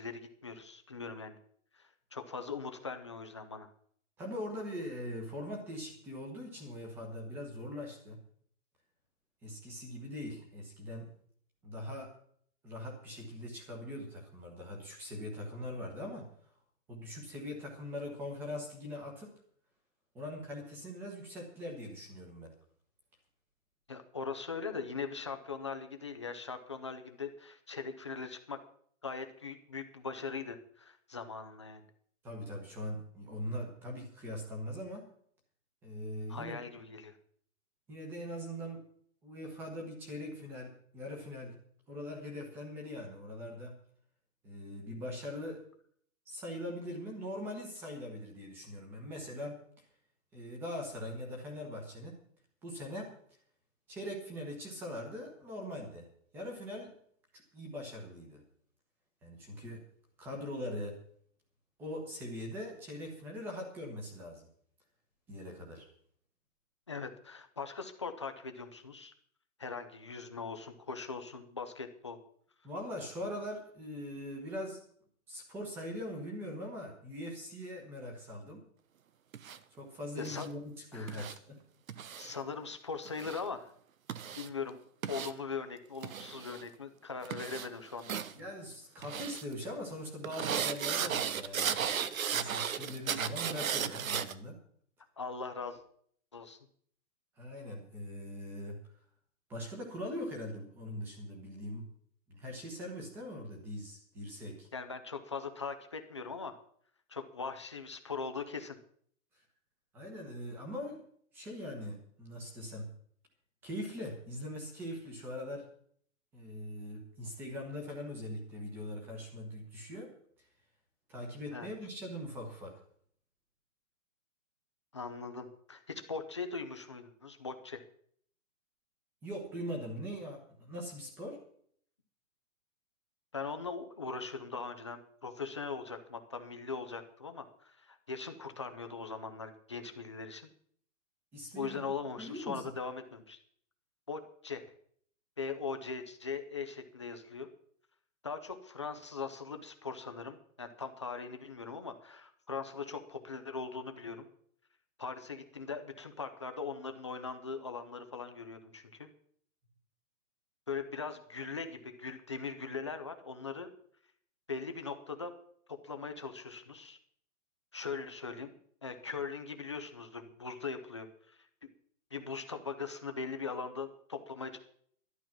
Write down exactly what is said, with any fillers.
ileri gitmiyoruz. Bilmiyorum yani. Çok fazla umut vermiyor o yüzden bana. Tabii orada bir e, format değişikliği olduğu için U E F A'da biraz zorlaştı. Eskisi gibi değil. Eskiden daha rahat bir şekilde çıkabiliyordu takımlar. Daha düşük seviye takımlar vardı ama o düşük seviye takımları konferans ligine atıp oranın kalitesini biraz yükselttiler diye düşünüyorum ben. Ya orası öyle de yine bir Şampiyonlar Ligi değil ya. Şampiyonlar Ligi'nde çeyrek finale çıkmak gayet büyük, büyük bir başarıydı zamanında yani. Tabii tabii şu an onunla tabii ki kıyaslanmaz ama e, yine, Hayal gibi geliyor. yine de en azından U E F A'da bir çeyrek final, yarı final oralar hedeflenmeli yani. Oralarda e, bir başarılı sayılabilir mi? Normali sayılabilir diye düşünüyorum ben. Mesela e, Galatasaray'ın ya da Fenerbahçe'nin bu sene çeyrek finale çıksalardı normalde. Yarı final çok iyi başarılıydı. Yani çünkü kadroları o seviyede çeyrek finali rahat görmesi lazım bir yere kadar. Evet. Başka spor takip ediyor musunuz? Herhangi yüzme olsun, koşu olsun, basketbol. Valla şu aralar e, biraz spor sayılıyor mu bilmiyorum ama U F C'ye merak saldım. Çok fazla E, sa- videoları çıkıyor karşıma. Sanırım spor sayılır ama bilmiyorum olumlu bir örnek mi, olumsuz bir örnek mi karar veremedim şu anda. Yani kafes demiş ama sonuçta bazı olayları da var yani. Kesinlikle dediğim zaman merak ettim aslında. Allah razı olsun. Aynen. Ee, başka da kuralı yok herhalde onun dışında bildiğim. Her şey serbest değil mi orada? Diz, dirsek. Yani ben çok fazla takip etmiyorum ama çok vahşi bir spor olduğu kesin. Aynen ee, ama şey yani nasıl desem keyifli. İzlemesi keyifli. Şu aralar ee, Instagram'da falan özellikle videolar karşıma dü- düşüyor. Takip etmeye Evet, başladım ufak ufak. anladım. Hiç bocceyi duymuş muydunuz? Bocce. Yok duymadım. Ne ya? Nasıl bir spor? Ben onunla uğraşıyordum daha önceden. Profesyonel olacaktım, hatta milli olacaktım ama yaşım kurtarmıyordu o zamanlar genç milliler için. O İsmini yüzden bir olamamıştım. bilir Sonra da misin? devam etmemiştim. Bocce. B O C C E şeklinde yazılıyor. Daha çok Fransız asıllı bir spor sanırım. Yani tam tarihini bilmiyorum ama Fransa'da çok popüler olduğunu biliyorum. Paris'e gittiğimde bütün parklarda onların oynandığı alanları falan görüyordum çünkü. Böyle biraz gülle gibi gül, demir gülleler var. Onları belli bir noktada toplamaya çalışıyorsunuz. Şöyle söyleyeyim. E, curling'i biliyorsunuzdur. Buzda yapılıyor. Bir, bir buz tabakasını belli bir alanda toplamaya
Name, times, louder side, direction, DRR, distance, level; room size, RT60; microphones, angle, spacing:
voice 1, 0.0-1.3 1.7-3.7 23.9-28.6 29.0-31.8 36.3-37.2 66.9-69.1 69.6-72.2 80.2-80.5 80.9-81.3 82.2-83.7 84.4-84.8 85.1-88.2 95.2-95.8 96.3-96.6 104.7-106.5 107.1-108.8 121.5-121.7 124.9-127.8 133.3-140.5 141.5-143.4 144.1-144.6 145.4-147.5 148.2-154.3 155.0-159.1 160.7-163.7 164.5-165.3 165.8-167.0 167.7-168.5 168.8-171.5 172.1-174.6, left 5 dB, 20° left, 7 dB, 0.6 m, -40 dB
voice 2, 4.2-8.2 9.4-11.1 11.6-12.1 12.6-16.3 16.9-19.4 20.1-22.5 32.2-35.1 35.8-36.6 37.9-38.8 39.2-41.6 41.9-43.8 44.4-45.6 46.3-49.6 50.3-52.2 52.6-53.2 53.9-56.1 56.3-57.0 57.5-58.4 59.2-59.9 60.2-61.0 61.8-64.5 65.3-65.9 72.6-74.8 75.3-78.6 79.7-81.6 88.3-91.7 92.3-94.6 97.4-98.8 99.5-101.9 102.3-104.7 109.9-111.0 111.3-112.9 113.6-115.7 116.3-120.1 121.1-122.8 129.2-131.4 141.3-141.8 142.2-142.7, left 1 dB, 5° right, 1 dB, 1.1 m, -41 dB
sound 1, 79.3-79.6 80.3-80.5 81.1-81.4 81.9-82.4 83.1-83.4 84.1-84.5 85.0-85.3 86.0-86.6 87.2-87.7 88.0-88.3 89.0-89.4 90.2-94.3, right 8 dB, 90° right, 1.1 m, -35 dB
12.0 x 11.5 x 6.0 m, 0.62 s
hypercardioid pair, 180°, 40 cm